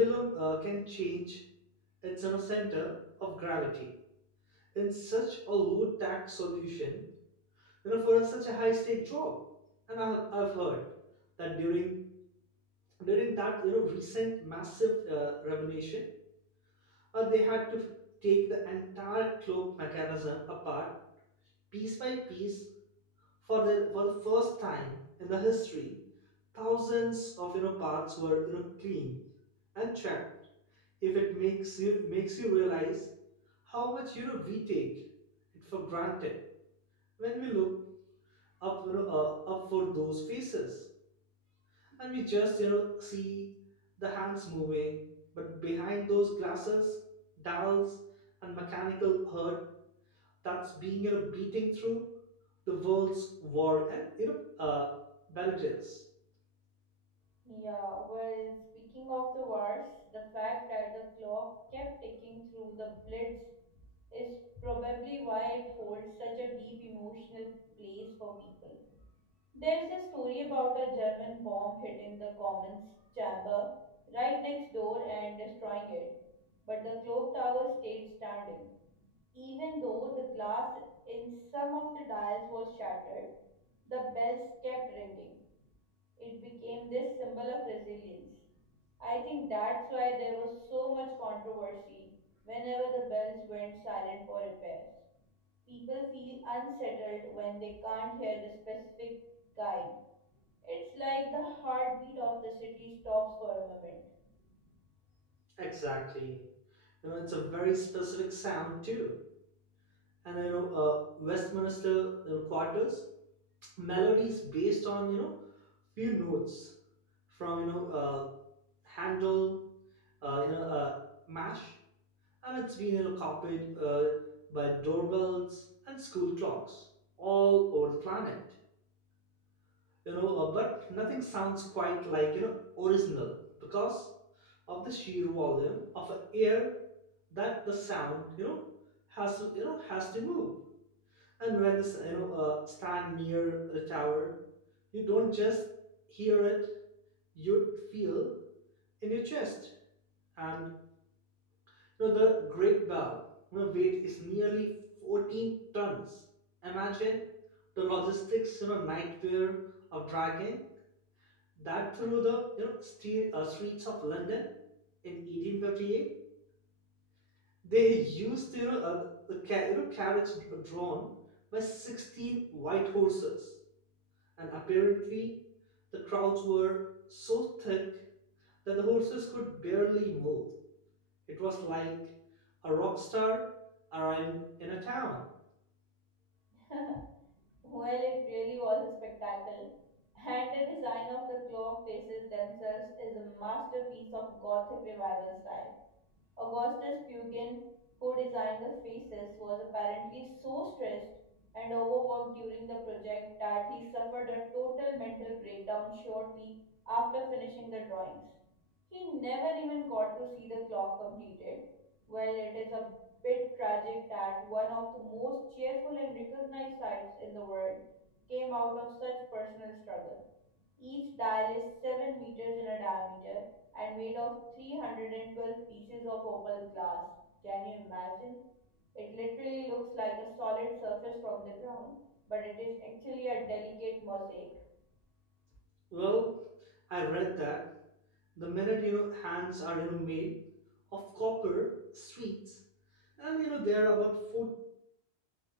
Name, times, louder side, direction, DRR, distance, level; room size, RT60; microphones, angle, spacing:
voice 1, 0.0-1.4 2.0-2.9 3.2-3.9 4.7-7.0 7.8-9.3 9.9-10.8 11.4-11.9 13.0-16.0 17.1-17.9 18.2-20.9 21.7-22.6 23.5-26.0 26.5-29.1 29.7-30.2 31.0-33.1 33.7-34.9 35.6-36.3 37.2-37.7 38.6-40.8 42.0-43.4 44.0-45.0 45.3-46.9 47.4-47.9 48.4-49.6 50.4-52.0 52.7-54.9 55.3-56.0 105.6-106.4 107.0-109.1 110.2-113.0 113.8-115.3 116.0-116.7 117.3-118.2 118.8-119.6 120.2-120.9 121.3-121.7 122.4-124.1 124.5-126.8 127.2-128.3 130.1-132.5 132.8-133.3 133.7-134.1 134.7-136.7 137.3-138.6 139.1-140.5 141.4-144.3 144.9-145.6 146.1-146.6 147.4-147.6 147.9-148.3 149.0-149.7 150.4-150.6 152.0-153.2 153.5-154.7 155.0-156.2 156.6-157.2 157.8-159.5 159.9-160.6 161.6-164.4 165.0-166.0 167.6-169.0 169.4-171.1 171.5-173.5 174.4-175.3 176.0-176.8 177.1-177.8 178.7-180.4 181.4-181.9 182.6-183.4 183.9-185.2 235.9-236.3 236.9-237.6 238.4-240.3 240.9-241.7 241.9-242.6 243.2-244.5, right 2 dB, 60° right, -5 dB, 0.8 m, -32 dB
voice 2, 57.4-59.8 60.1-61.5 61.7-63.3 64.1-64.3 64.6-67.5 67.8-68.8 69.5-72.8 73.1-73.7 74.1-76.1 76.6-78.7 79.3-80.7 81.1-83.3 83.8-85.3 86.2-88.2 89.0-92.1 92.4-94.8 95.7-99.1 99.6-99.9 100.6-104.0 186.7-187.0 187.6-189.7 190.1-195.7 196.4-197.6 198.0-201.0 201.5-206.5 206.9-208.2 208.9-211.6 212.1-212.9 213.2-217.8 218.3-220.2 220.8-223.4 223.7-227.0 227.4-228.4 228.9-231.9 232.3-234.5, right 1 dB, 40° right, -5 dB, 1.1 m, -37 dB
2.3 x 2.1 x 2.8 m, 0.75 s
omnidirectional pair, 1.1 m